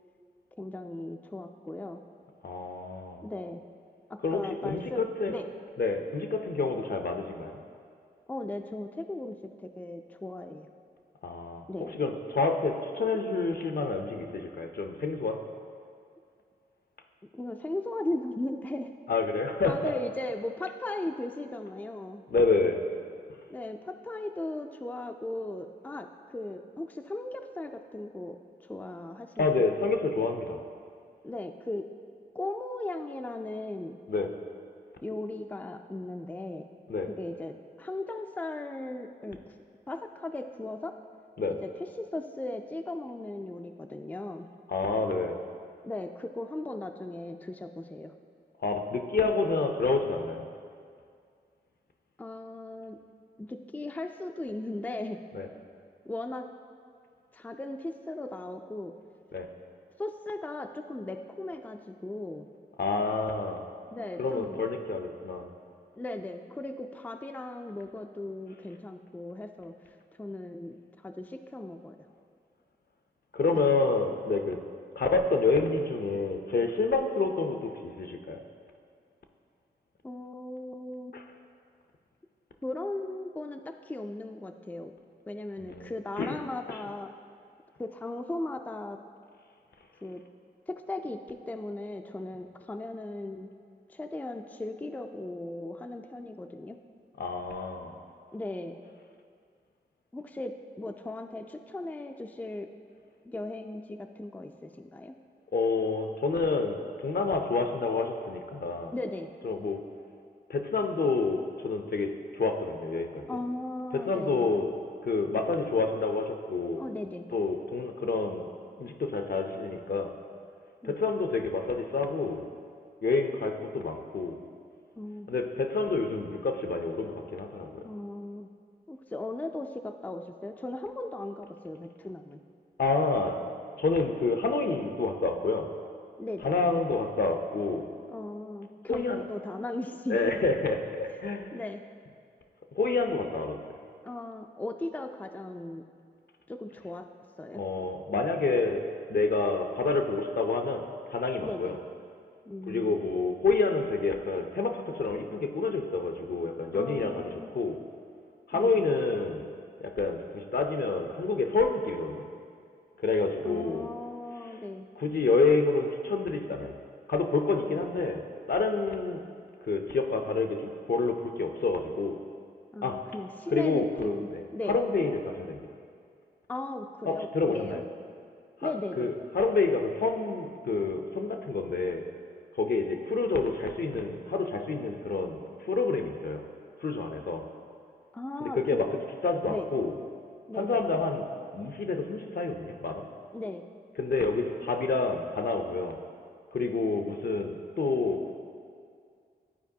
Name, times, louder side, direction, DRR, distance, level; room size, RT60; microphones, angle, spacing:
voice 1, 0.6-2.0 3.2-3.6 4.1-5.5 8.3-10.7 11.7-11.9 17.3-18.9 19.6-22.2 23.5-29.6 31.2-31.9 32.3-34.0 35.0-36.7 37.1-39.4 39.9-41.0 41.6-41.7 42.0-44.5 45.8-48.1 52.2-53.0 53.4-55.2 56.1-56.5 57.3-58.9 60.0-62.5 63.9-64.6 66.0-69.8 70.2-72.0 73.5-73.7 80.0-81.1 82.6-84.9 85.3-87.1 87.8-89.0 90.0-90.2 90.7-93.5 93.9-96.8 98.3-98.8 100.1-102.7 103.3-105.1 108.9-109.3 113.3-114.5 116.8-117.3 120.8-120.9 125.0-125.3 127.8-128.5 128.9-132.4 136.2-136.5 138.1-140.4 141.5-141.8 144.0-145.8 146.5-147.1 147.4-147.6 151.4-151.8 152.5-153.0 156.7-157.5 158.5-158.9 163.4-164.9 167.7-168.0 172.7-174.8 176.5-177.8 178.6-179.2 188.1-188.8 189.5-189.7 190.5-190.7 193.3-193.6, left 2 dB, 10° left, 6 dB, 0.3 m, -37 dB
voice 2, 2.4-3.2 4.2-5.4 5.8-7.6 11.2-11.7 11.9-15.4 19.1-19.9 22.3-22.8 29.4-30.6 34.1-34.3 36.9-37.1 41.4-41.6 44.7-45.4 48.6-50.5 55.3-55.5 59.3-59.5 62.8-63.7 64.2-65.5 73.3-74.6 75.0-78.4 81.1-81.2 85.6-85.9 86.2-86.4 86.7-86.8 97.2-98.0 105.5-108.9 109.4-109.8 110.5-113.3 114.1-114.7 115.0-116.8 117.3-118.5 118.8-120.2 120.8-122.5 123.0-124.4 125.3-127.9 132.8-133.4 133.8-135.7 136.4-137.9 138.9-139.2 140.1-141.6 142.7-143.6 147.5-148.8 149.1-150.8 151.1-151.8 152.7-157.8 158.5-159.4 159.8-162.3 163.0-163.9 165.0-166.8 167.1-169.2 169.7-172.2 172.8-173.0 173.5-175.6 177.1-177.8 178.6-178.7 179.0-182.0 182.5-186.5 186.8-187.5 188.4-188.9 189.2-189.9 190.6-191.3 191.5-193.1 194.0-196.0 196.5-198.2, left 3 dB, 60° left, 5 dB, 0.6 m, -28 dB
11.0 x 4.6 x 2.7 m, 2.2 s
wide cardioid pair, 60°, 18 cm